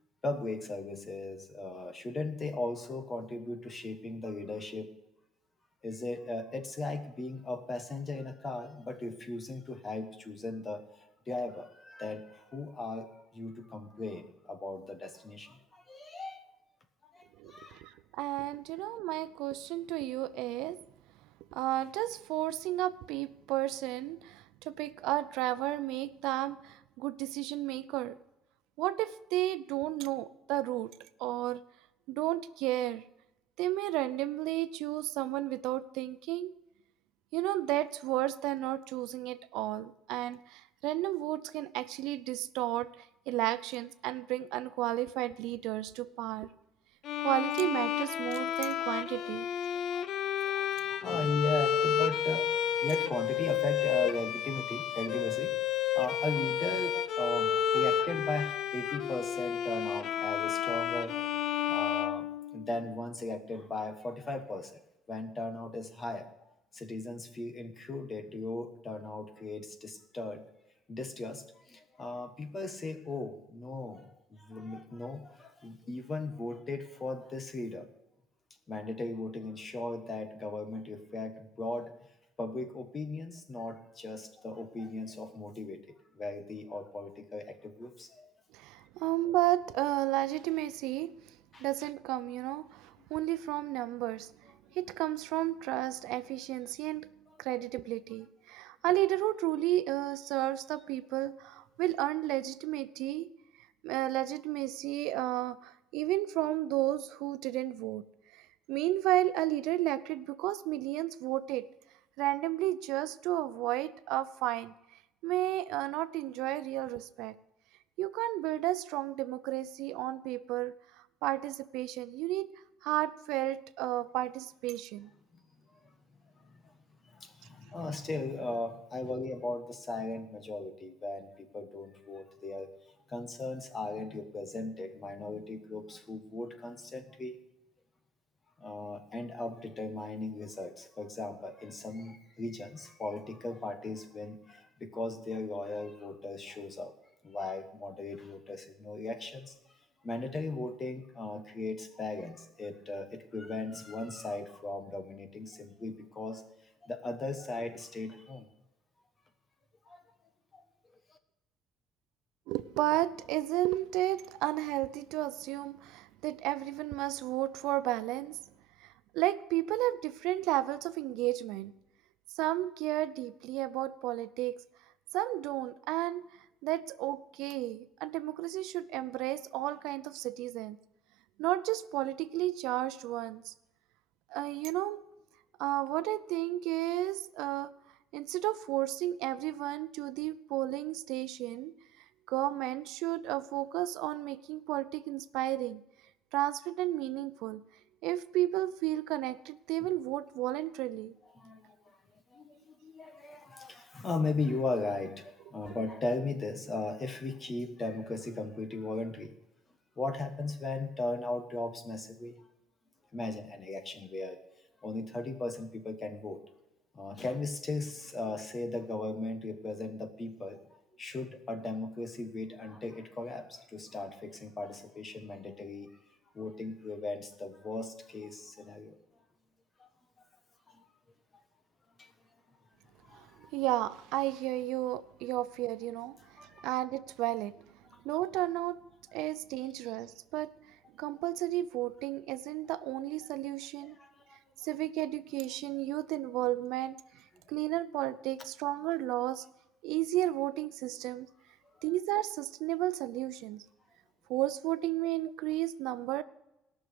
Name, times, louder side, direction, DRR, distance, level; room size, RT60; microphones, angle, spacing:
voice 1, 0.2-4.9 5.8-16.4 17.0-17.9 49.7-50.0 50.4-52.5 52.8-55.5 55.9-61.3 61.7-62.3 62.5-64.8 65.1-66.3 66.7-70.4 70.9-77.9 78.7-81.9 82.4-85.9 86.1-88.3 91.5-91.7 125.8-125.9 126.2-126.7 127.0-132.7 133.1-137.4 138.6-146.9 147.2-149.6 150.0-156.4 156.8-158.5 159.9-160.0 160.5-160.6 199.8-199.9 201.3-202.0 202.3-209.3 210.0-212.4 213.1-214.4 214.8-216.4 216.9-220.6 221.0-225.9 226.3-229.0 229.8-229.9 230.7-230.9 232.0-232.1 233.1-233.5 236.4-236.7 243.8-244.4 251.8-251.9, left 2 dB, 25° left, 8 dB, 1.3 m, -38 dB
voice 2, 17.4-20.8 21.5-28.2 28.8-30.9 31.2-31.6 32.1-33.0 33.6-36.5 37.3-42.9 43.3-46.5 47.2-49.5 88.5-91.1 91.6-94.3 94.7-97.1 97.4-103.3 103.8-108.0 108.7-111.7 112.2-114.7 115.2-117.3 118.0-120.7 121.2-122.5 122.8-125.1 162.5-168.4 169.1-171.7 172.3-174.6 175.1-176.2 176.6-180.8 181.4-183.5 184.3-185.0 185.6-187.7 188.1-191.7 192.3-195.8 196.3-197.6 198.0-201.1 233.5-236.2 236.6-237.5 238.0-238.8 239.1-240.5 241.0-244.0 244.6-247.0 247.5-249.4 249.8-251.3 251.8-253.6 254.3-256.2, right 15 dB, 85° right, 14 dB, 0.5 m, -32 dB
Bowed string instrument, 47.0-62.9, left 9 dB, 50° left, 0.6 m, -31 dB
17.5 x 6.3 x 7.9 m, 0.93 s
cardioid pair, 160°, 0 cm